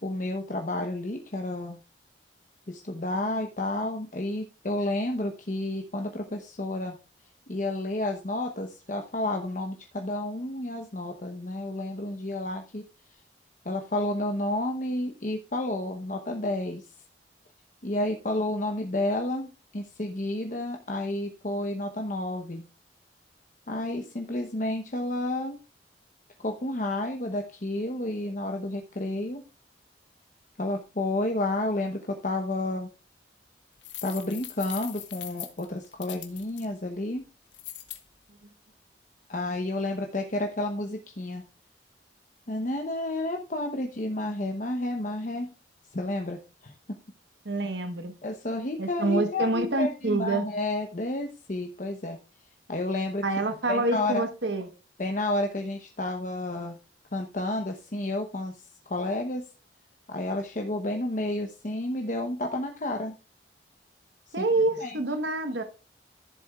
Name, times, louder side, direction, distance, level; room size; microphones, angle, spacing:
voice 1, 0.0-1.8 2.7-6.9 7.5-12.8 13.6-16.9 17.8-22.7 23.7-25.6 26.4-29.4 30.6-32.9 34.0-37.2 39.3-41.4 42.5-45.5 45.9-46.7 48.2-52.2 52.7-53.2 53.7-54.3 55.0-56.8 57.1-59.5 60.1-63.1 64.3-64.5 64.8-65.0, left 1 dB, 45° left, 0.9 m, -31 dB
sound 1, 33.8-36.7 37.5-38.0, left 13 dB, 85° left, 1.4 m, -40 dB
voice 2, 47.4-48.1 48.8-50.4 53.2-54.7 64.3-65.6, right 2 dB, 75° right, 1.2 m, -27 dB
14.5 x 7.6 x 2.4 m
head